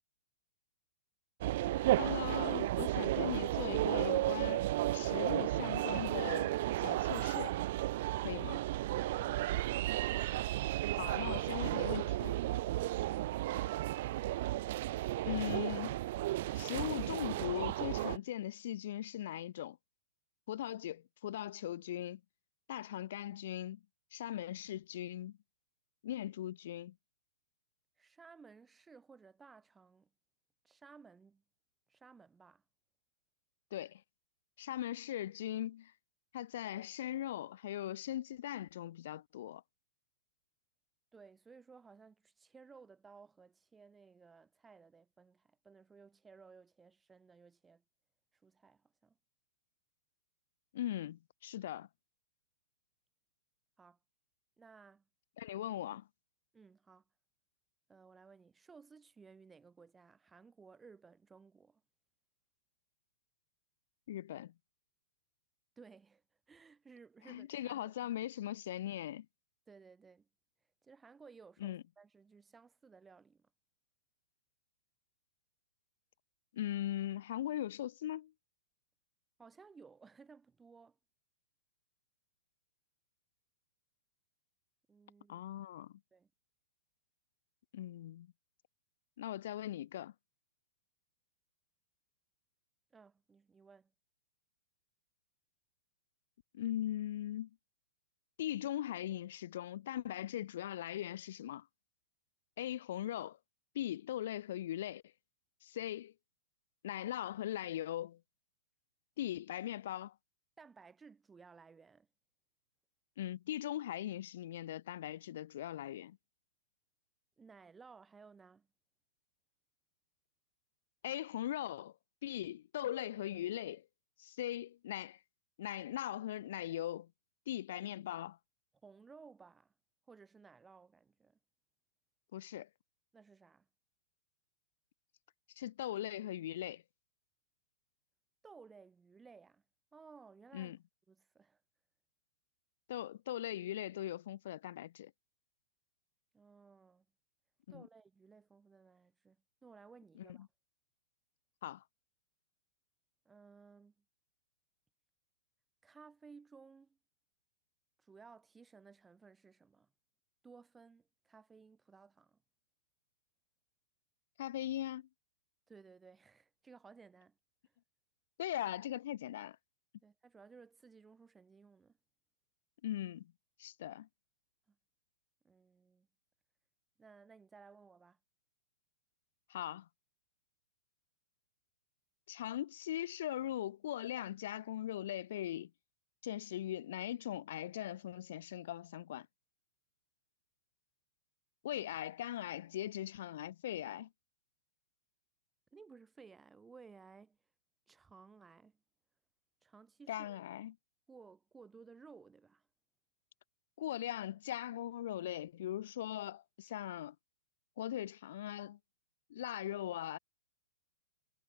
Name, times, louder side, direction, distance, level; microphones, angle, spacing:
sound 1, 1.4-18.2, right 16 dB, 55° right, 0.5 m, -34 dB
voice 1, 2.0-4.6 4.9-7.6 8.2-8.6 10.9-12.3 15.2-16.0 16.5-19.8 20.5-22.2 22.7-23.8 24.1-25.4 26.0-26.9 33.7-34.0 34.6-35.9 36.3-39.6 50.7-51.9 55.4-56.1 64.1-64.5 67.3-69.3 71.6-71.8 76.5-78.3 85.3-85.9 87.7-88.3 89.2-90.1 96.5-97.5 98.4-101.7 102.6-103.4 103.7-105.0 105.6-106.1 106.8-108.2 109.2-110.1 113.2-116.2 121.0-121.9 122.2-123.9 124.2-125.2 125.6-127.1 127.5-128.4 132.3-132.7 135.6-136.8 140.5-140.8 142.9-145.1 147.7-147.9 150.2-150.4 151.6-151.8 164.4-165.1 168.4-169.6 172.8-173.3 173.6-174.1 179.5-179.9 182.3-185.7 186.2-189.3 191.6-194.1 200.1-200.7 203.8-207.1 207.8-208.8 209.3-210.2, left 12 dB, 65° left, 1.0 m, -40 dB
voice 2, 28.0-30.1 30.6-31.4 31.9-32.6 41.1-47.8 48.4-49.2 53.8-54.0 54.6-55.0 56.5-57.0 57.9-61.8 65.8-68.1 69.7-70.3 70.8-73.5 79.4-81.0 84.9-85.4 86.1-86.3 92.9-93.9 110.6-112.1 117.4-118.7 128.8-129.7 130.1-131.4 133.1-133.7 138.4-139.6 139.9-140.7 141.1-141.6 146.3-147.1 147.7-149.4 149.6-150.5 153.2-153.9 155.8-157.0 158.0-159.9 160.4-162.4 165.7-167.4 170.0-172.0 174.7-174.8 175.4-176.1 177.0-178.2 191.8-191.9 195.7-197.4 197.9-198.8 199.6-200.4 201.1-202.7, right 5 dB, 15° right, 2.5 m, -59 dB
hypercardioid pair, 125°, 0 cm